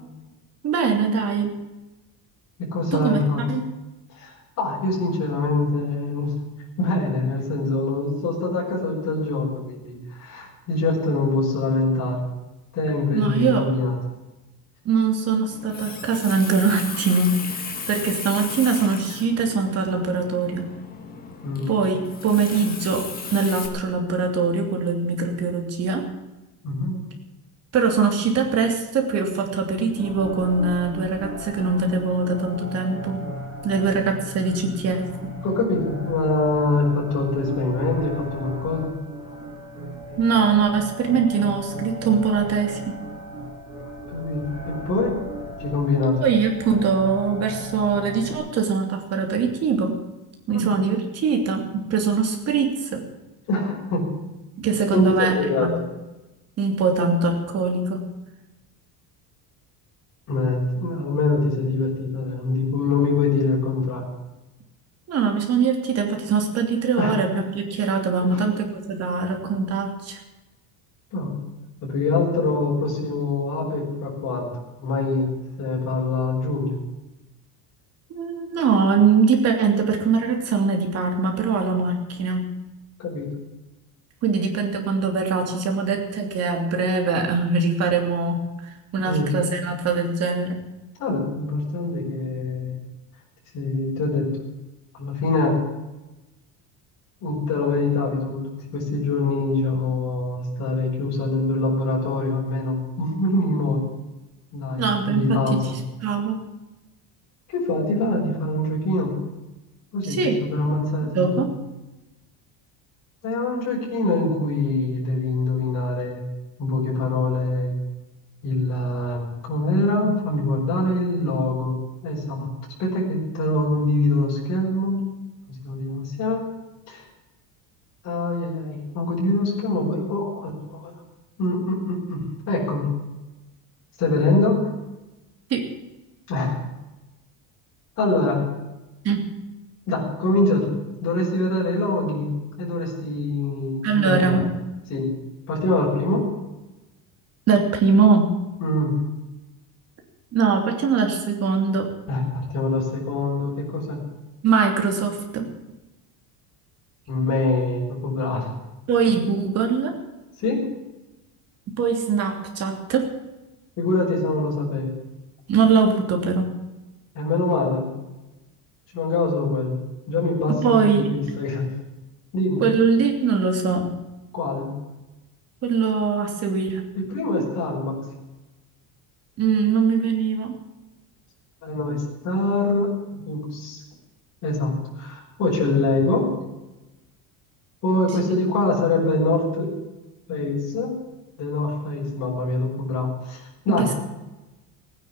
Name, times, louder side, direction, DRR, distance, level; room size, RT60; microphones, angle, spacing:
voice 1, 0.6-1.5 2.9-3.2 3.5-3.7 13.1-13.7 14.8-20.7 21.7-26.0 27.7-33.3 33.6-35.4 40.2-43.0 46.2-50.0 50.5-53.0 54.6-55.7 56.6-58.1 65.1-70.2 78.1-82.5 84.2-90.6 104.8-105.7 106.0-106.4 110.0-110.4 111.1-111.5 135.5-135.7 139.0-139.2 143.8-144.6 147.5-148.4 150.3-151.9 154.4-155.5 158.9-159.9 161.8-163.1 165.5-166.5 170.5-171.1 172.6-173.9 175.6-176.8 179.4-180.5 193.7-193.9, right 5 dB, 35° right, 3 dB, 3.0 m, -22 dB
voice 2, 2.6-3.4 4.1-6.3 6.8-12.2 12.7-14.0 21.4-21.7 26.6-27.1 35.4-38.9 44.1-45.2 45.6-46.2 50.5-50.7 53.5-54.1 54.9-55.7 60.3-64.1 67.0-67.2 68.2-68.4 71.1-71.4 71.8-75.3 75.6-76.8 83.0-83.3 89.0-89.3 91.0-92.8 93.5-94.3 94.9-95.6 97.2-103.8 104.5-105.8 107.5-109.1 109.9-111.5 113.2-116.2 116.6-117.8 118.4-122.5 122.8-125.0 125.6-126.4 126.9-127.0 128.0-131.0 131.4-132.9 134.0-134.6 136.3-136.6 138.0-138.4 139.9-140.7 141.0-144.4 144.9-145.1 145.5-146.3 148.6-148.9 152.1-154.0 157.1-158.5 160.4-160.6 163.8-164.9 167.1-167.9 168.9-169.8 170.1-171.7 172.3-172.6 174.3-174.7 176.9-178.0 181.6-183.8 184.4-186.3 187.8-189.7 190.3-191.0 191.4-193.9, left 2 dB, 40° left, -5 dB, 6.1 m, -24 dB
Water tap faucet, 15.5-23.7, left 5 dB, 20° left, 2.0 m, -35 dB
sound 1, 29.9-48.4, equal, 10° right, 7.3 m, -36 dB
17.0 x 10.0 x 7.4 m, 1.0 s
cardioid pair, 170°, 42 cm